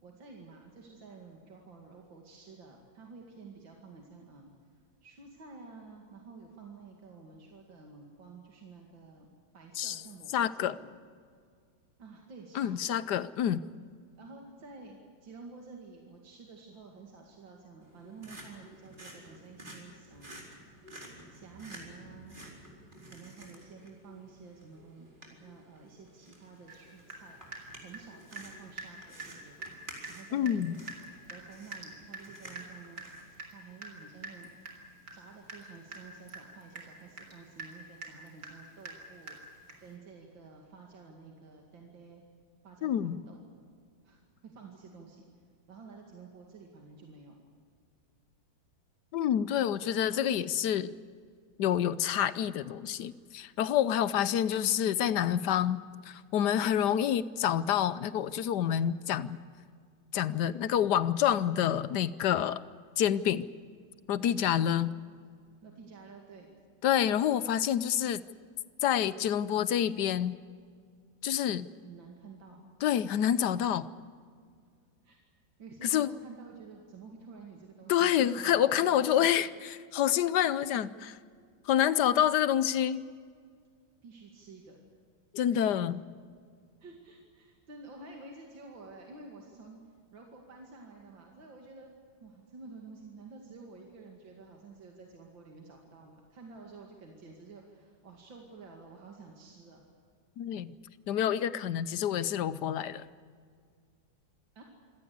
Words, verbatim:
我在马就是在 Johor Bahru 吃的，它会偏比较放的像啊蔬菜啊，然后有放那个我们说的蒙光，就是那个白色像沙葛啊，对，嗯，沙葛，嗯，然后在吉隆坡这里，我吃的时候很少吃到这样的，反正他们放的比较多的，好像一些虾虾米啊，可能还有一些会放一些什么，好像呃一些其他的蔬菜，很少看到放沙葛。嗯。德国那里它就是这样这样呢，它还会有在那种炸的非常香，小小块小小块四方形的那个炸的很像豆腐，跟这个发酵的那个 tempeh 发酵的黄豆，会放这些东西。然后来到吉隆坡这里反正就没有。嗯，对，我觉得这个也是有有差异的东西。然后我还有发现，就是在南方，我们很容易找到那个，就是我们讲讲的那个网状的那个煎饼 ，roti jala。roti jala 对。对，然后我发现就是在吉隆坡这一边，就是很难看到。对，很难找到。可是看到觉得怎么会突然有这个东西？对，看我看到我就哎，好兴奋！我讲好难找到这个东西，必须吃一个，真的。真的，我还以为是只有我哎，因为我是从柔佛搬上来的嘛，所以我觉得哇，这么多东西，难道只有我一个人觉得好像只有在吉隆坡里面找不到吗？看到的时候就可能简直就哇受不了了，我好想吃啊！对，有没有一个可能，其实我也是柔佛来的？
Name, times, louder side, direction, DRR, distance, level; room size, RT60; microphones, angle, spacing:
voice 1, 0.0-4.5 5.0-9.3 9.5-10.9 12.0-13.0 14.2-20.3 21.2-22.4 23.1-27.4 27.8-29.6 30.1-30.6 31.0-33.2 33.5-34.5 35.1-42.2 42.6-43.4 44.0-45.3 45.7-47.3 55.2-55.5 64.5-65.0 65.6-66.5 71.8-72.6 75.0-75.2 75.6-79.5 84.0-84.8 85.6-85.7 86.8-89.8 90.1-91.9 92.2-99.8 104.6-104.7, right 4 dB, 80° right, 1 dB, 3.0 m, -51 dB
voice 2, 10.3-10.8 12.5-13.6 30.3-30.8 42.8-43.2 49.1-50.9 51.6-55.8 56.1-59.4 60.1-62.6 63.0-63.5 64.1-64.9 66.8-68.2 68.8-70.4 71.2-71.7 72.8-73.9 75.8-76.1 77.9-81.2 81.7-83.0 85.3-86.0 100.4-100.7 101.1-103.0, left 10 dB, 70° left, 16 dB, 1.2 m, -28 dB
sound 1, 17.8-33.4, right 1 dB, 25° right, 4.7 m, -52 dB
Water tap faucet / Drip, 26.7-26.8 27.1-28.5 28.8-28.9 29.2-29.4 29.6-29.8 30.0-30.2 30.5-39.9, right 3 dB, 60° right, 4.4 m, -45 dB
26.0 x 17.5 x 8.4 m, 2.1 s
omnidirectional pair, 2.1 m